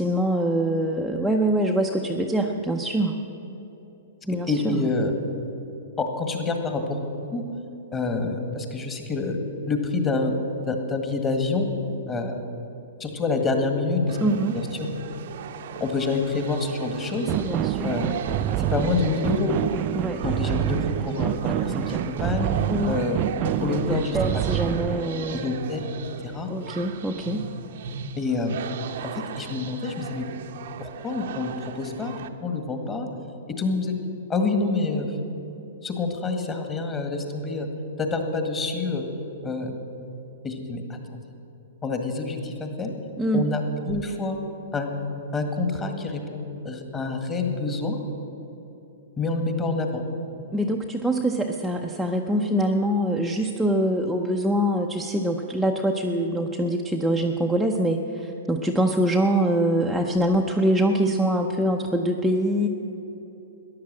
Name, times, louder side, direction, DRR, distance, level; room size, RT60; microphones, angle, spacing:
voice 1, 0.0-3.2 4.3-4.9 14.2-14.6 17.4-17.9 19.9-20.2 22.7-23.2 23.7-25.6 26.5-27.5 43.2-43.4 50.5-62.7, right 1 dB, ahead, -1 dB, 0.7 m, -24 dB
voice 2, 4.5-5.1 6.0-7.4 7.9-9.4 9.7-10.4 10.7-11.7 12.1-12.4 13.0-14.2 14.5-14.9 15.8-17.4 17.8-18.1 18.6-19.5 20.2-22.5 22.9-23.2 23.6-24.2 25.3-25.8 26.2-26.5 28.2-28.6 29.0-30.2 30.8-32.1 32.4-33.1 33.6-33.9 34.3-35.1 35.8-37.7 38.0-39.0 39.4-39.8 40.4-41.2 41.8-42.9 43.3-44.4 44.7-44.9 45.3-48.0 49.2-50.0, left 3 dB, 20° left, 4 dB, 1.8 m, -27 dB
sound 1, 14.1-32.3, right 6 dB, 65° right, 0.8 m, -37 dB
sound 2, 17.3-25.1, right 13 dB, 35° right, 0.3 m, -27 dB
13.5 x 10.5 x 7.6 m, 2.9 s
hypercardioid pair, 135°, 0 cm